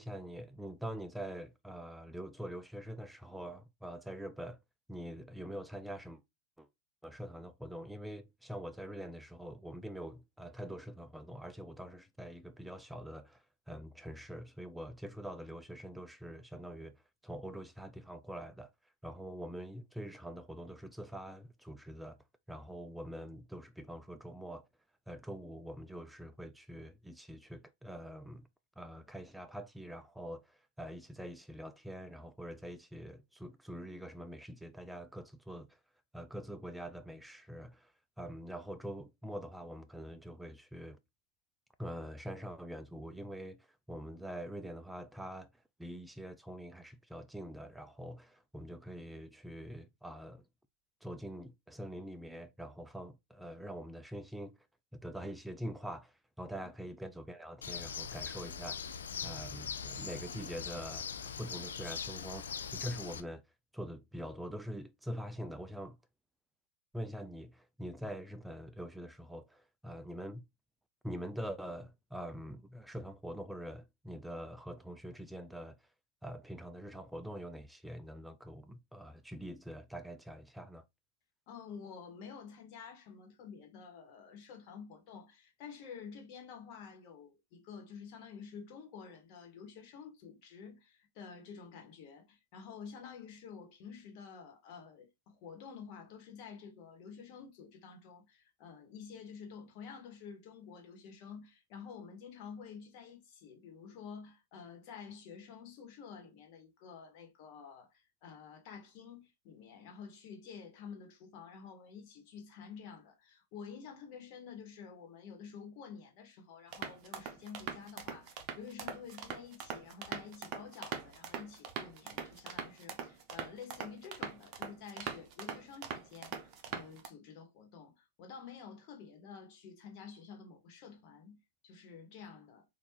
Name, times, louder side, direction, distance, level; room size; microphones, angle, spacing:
voice 1, 0.0-4.6 4.9-6.2 6.6-6.7 7.0-18.7 19.0-22.2 22.5-24.6 25.1-28.5 28.8-35.8 36.1-37.9 38.2-41.0 41.8-43.6 43.9-45.5 45.8-50.4 51.0-54.5 54.9-58.8 59.2-61.1 61.4-63.4 63.7-66.0 66.9-70.5 71.0-75.8 76.2-80.8, equal, 5° right, 0.3 m, -44 dB
Bird, 57.6-63.2, left 6 dB, 85° left, 0.4 m, -41 dB
voice 2, 81.5-132.6, left 6 dB, 50° left, 1.2 m, -50 dB
sound 1, 116.7-127.1, right 7 dB, 40° right, 0.8 m, -42 dB
3.5 x 2.5 x 2.9 m
hypercardioid pair, 120°, 0 cm